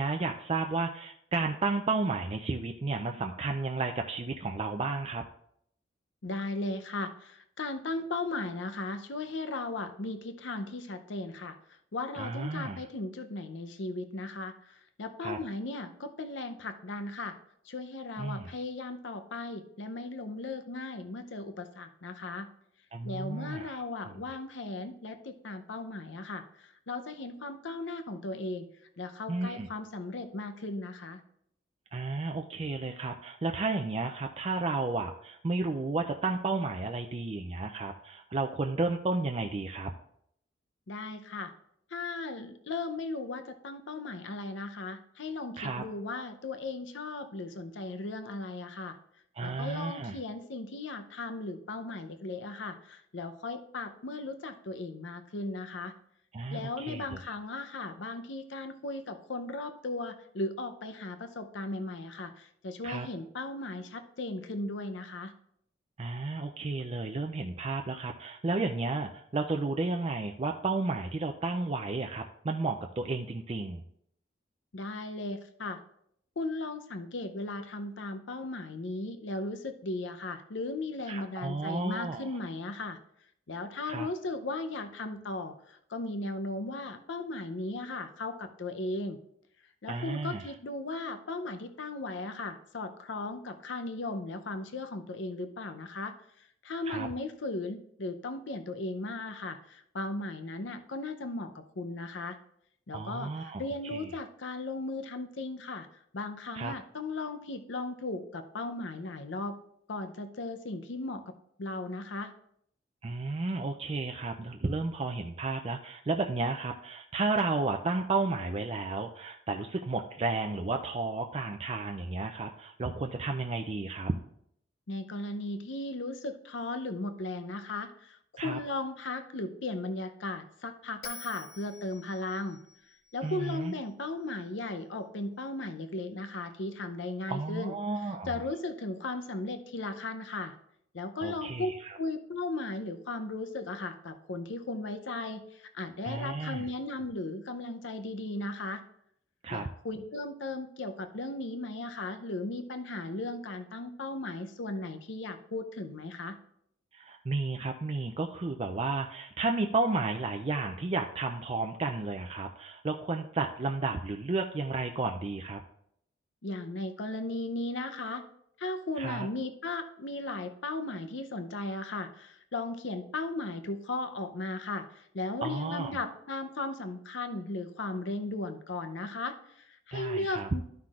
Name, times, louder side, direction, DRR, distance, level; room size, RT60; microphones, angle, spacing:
voice 1, 0.0-5.2 12.1-12.9 15.2-15.4 18.2-18.5 22.9-24.2 29.3-29.7 31.9-39.9 45.6-45.8 49.4-50.2 56.3-57.2 62.8-63.1 66.0-73.8 81.1-82.3 83.8-84.1 89.9-90.5 96.9-97.1 102.9-104.1 106.5-106.7 113.0-124.1 128.4-128.6 133.2-133.7 137.3-138.4 141.2-142.0 146.0-146.6 149.4-149.7 156.9-165.6 169.0-169.3 175.4-176.0 179.9-180.5, right 3 dB, 30° right, 4 dB, 0.4 m, -32 dB
voice 2, 6.2-11.6 11.9-17.4 17.7-22.5 23.0-28.7 29.0-31.2 40.9-41.5 41.9-49.0 49.4-55.9 56.5-65.3 74.7-75.8 76.4-83.0 83.5-89.2 89.8-96.1 96.6-102.4 102.9-105.9 106.1-109.6 109.9-111.3 111.6-112.3 124.9-132.6 133.1-137.7 138.3-140.5 140.9-141.7 142.0-148.8 149.5-156.4 166.4-168.2 168.6-180.6, left 2 dB, 80° left, 8 dB, 0.7 m, -37 dB
Bell, 131.0-134.3, left 3 dB, 60° left, 1.3 m, -49 dB
13.0 x 5.8 x 2.4 m, 0.71 s
head